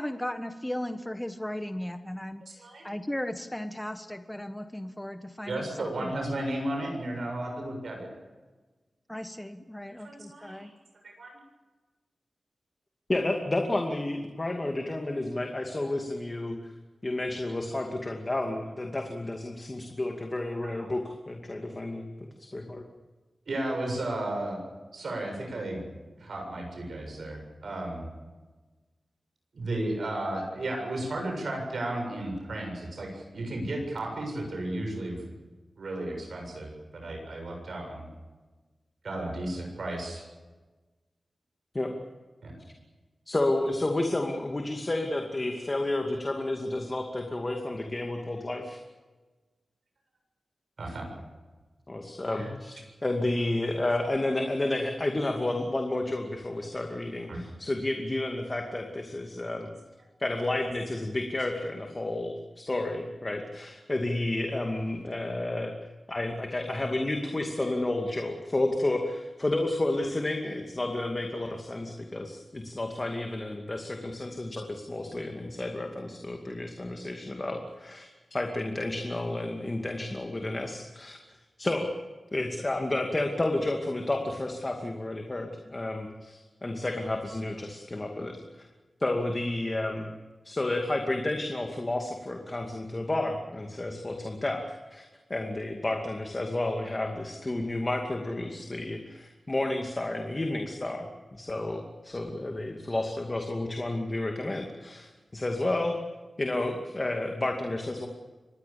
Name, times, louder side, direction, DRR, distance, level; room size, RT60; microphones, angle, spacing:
voice 1, 0.0-2.4 2.8-5.7 6.0-6.1 9.1-10.7, left 1 dB, 10° left, 9 dB, 1.2 m, -36 dB
voice 2, 2.4-2.8 5.5-8.1 10.0-10.7 11.0-11.3 20.6-20.9 23.5-24.6 24.9-25.8 26.2-28.1 29.5-35.2 35.8-38.1 39.0-40.2 42.4-42.5 50.8-51.1 52.3-52.5 57.3-57.4, right 1 dB, 70° right, 2 dB, 7.4 m, -34 dB
voice 3, 13.1-16.7 17.0-22.8 41.7-41.9 43.3-48.8 51.9-59.7 60.2-65.7 66.1-81.2 81.6-81.9 82.3-88.7 89.0-90.1 90.4-94.6 94.9-106.0 106.4-108.1, left 2 dB, 25° left, 3 dB, 2.4 m, -31 dB
26.5 x 20.5 x 7.1 m, 1.3 s
wide cardioid pair, 120°, 0 cm